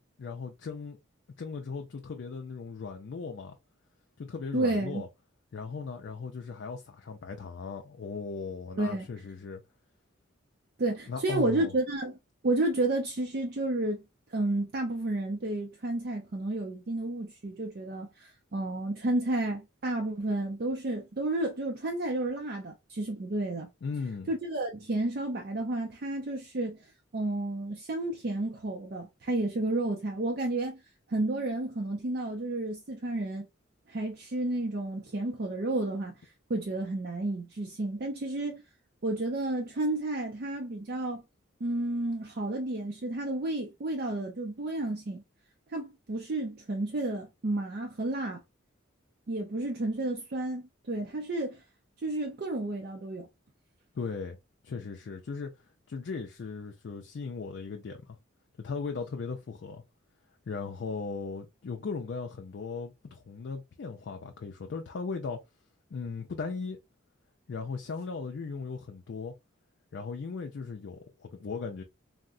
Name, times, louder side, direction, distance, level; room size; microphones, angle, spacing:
voice 1, 0.2-1.0 1.4-3.6 4.2-5.1 5.5-9.6 11.1-11.7 23.8-24.3 53.9-54.4 54.6-55.5 55.9-58.2 58.6-59.8 60.5-65.4 65.9-66.8 67.5-69.3 69.9-71.8, left 4 dB, 60° left, 0.4 m, -37 dB
voice 2, 4.5-5.0 8.8-9.1 10.8-12.2 12.4-14.0 14.3-23.7 24.3-26.8 27.1-30.8 31.1-33.5 33.9-36.1 36.5-38.6 39.0-41.2 41.6-45.2 45.7-48.4 49.3-51.6 52.0-53.3, right 2 dB, 50° right, 0.5 m, -31 dB
3.5 x 2.0 x 2.5 m
head